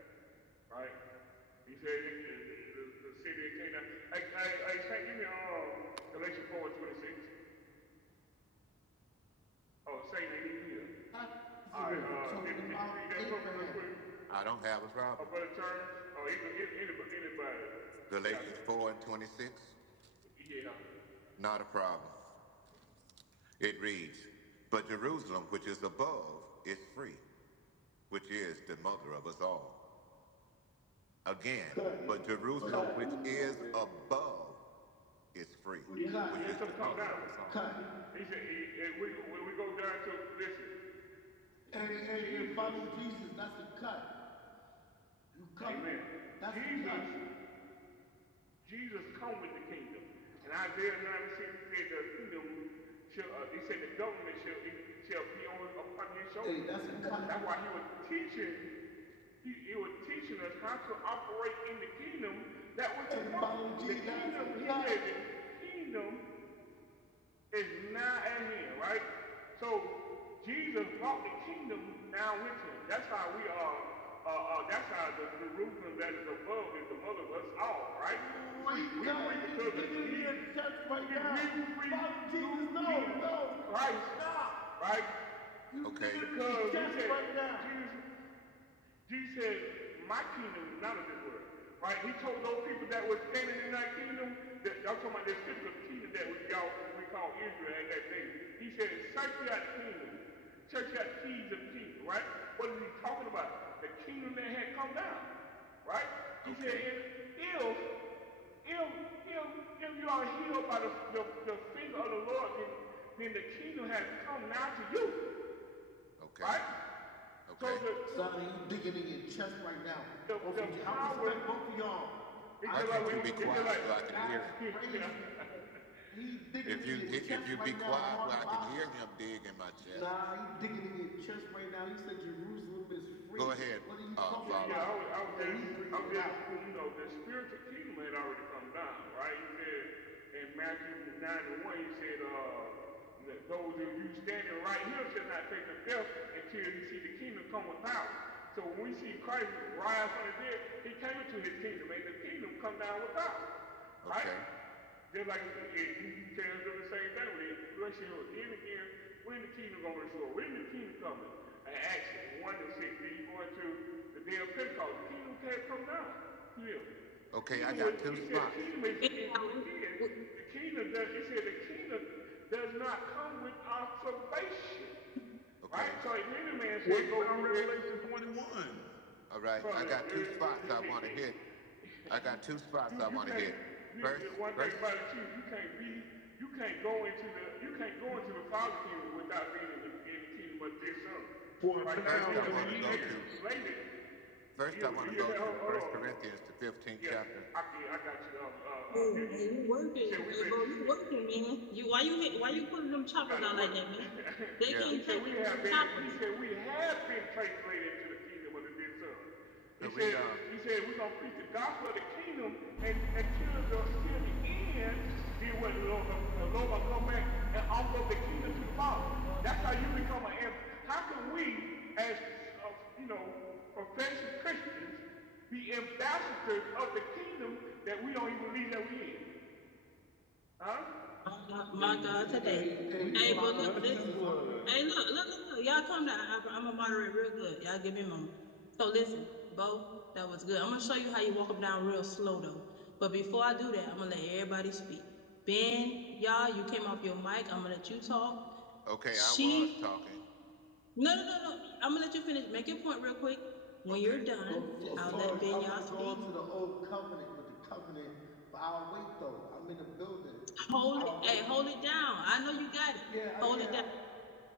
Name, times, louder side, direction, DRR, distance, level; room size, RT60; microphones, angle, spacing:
voice 1, 1.7-5.8 6.1-7.2 9.9-10.9 11.7-14.0 15.3-15.9 16.1-17.8 18.2-18.6 20.4-20.9 22.7-22.8 36.4-37.2 38.1-40.7 42.2-42.7 45.6-46.0 46.5-47.0 48.7-52.6 53.1-56.5 57.3-58.7 59.4-63.5 64.0-65.1 65.5-66.2 67.5-69.0 69.6-69.9 70.4-73.8 74.2-78.2 78.7-80.5 81.1-82.0 82.4-83.2 83.7-84.1 84.8-85.1 86.3-87.2 87.6-88.0 89.1-100.2 100.7-105.2 105.9-106.1 106.4-107.0 107.4-107.9 108.6-109.0 109.2-115.2 116.4-116.8 117.6-117.9 120.3-121.4 122.6-123.8 124.6-125.1 125.4-125.5 125.7-126.3 126.7-127.2 129.8-129.9 134.4-135.6 135.9-139.9 140.3-142.8 143.2-148.2 148.5-153.5 154.0-154.3 155.1-163.8 164.1-166.2 166.6-166.9 167.5-170.0 170.5-174.9 175.7-177.7 179.6-181.2 181.8-182.4 182.9-183.5 183.9-186.0 186.4-191.3 191.8-193.8 194.7-196.0 197.0-197.2 197.5-199.4 200.1-200.9 202.5-202.6 203.3-204.5 204.9-209.3 209.8-210.2 210.5-221.7 222.0-223.3 223.7-224.9 225.5-229.2 230.6-230.9, right 1 dB, 15° right, -1 dB, 2.6 m, -41 dB
voice 2, 11.6-14.1 31.7-32.1 32.6-33.8 35.9-36.8 37.5-38.0 38.9-39.7 41.7-44.0 45.3-46.0 46.4-47.2 56.4-57.5 63.1-64.9 78.1-83.6 84.2-84.6 85.7-87.7 88.0-88.1 118.1-120.1 120.4-122.1 122.6-123.6 124.1-124.4 124.7-125.6 126.1-128.8 129.7-133.5 133.8-134.9 135.4-136.6 231.3-232.0 232.3-234.8 235.7-235.9 254.5-260.4 260.9-261.4 262.0-262.1 262.5-262.6 262.9-263.8, left 1 dB, 25° left, -1 dB, 2.7 m, -42 dB
voice 3, 14.3-15.3 18.1-19.7 21.4-22.1 23.6-24.3 24.7-27.2 28.1-29.7 31.3-31.8 32.1-34.5 35.3-35.9 36.5-37.6 85.8-86.2 106.4-106.8 116.2-116.6 117.5-117.8 122.7-124.5 126.7-130.0 133.4-133.8 134.2-134.8 154.0-154.4 167.3-168.5 175.8-176.0 179.3-181.3 182.1-183.5 184.0-184.2 184.6-184.7 192.1-193.2 194.6-197.4 204.7-204.9 209.8-210.4 248.9-250.2 253.9-254.2, right 5 dB, 55° right, 13 dB, 0.6 m, -40 dB
voice 4, 169.3-169.7 170.0-170.1 188.1-188.2 198.9-204.1 204.6-206.0 231.3-232.6 233.1-234.0 234.7-238.3 238.8-239.8 240.1-242.6 243.0-245.0 245.5-248.4 249.1-249.7 251.0-253.4 253.8-254.6 255.0-256.1 260.6-263.0 263.4-263.8, left 4 dB, 85° left, 10 dB, 1.0 m, -35 dB
voice 5, 176.8-178.8 191.6-193.1 232.2-232.6 233.0-234.7, left 3 dB, 60° left, 5 dB, 1.5 m, -38 dB
sound 1, 212.8-220.2, equal, 5° left, 0.6 m, -36 dB
23.5 x 14.0 x 9.8 m, 2.6 s
head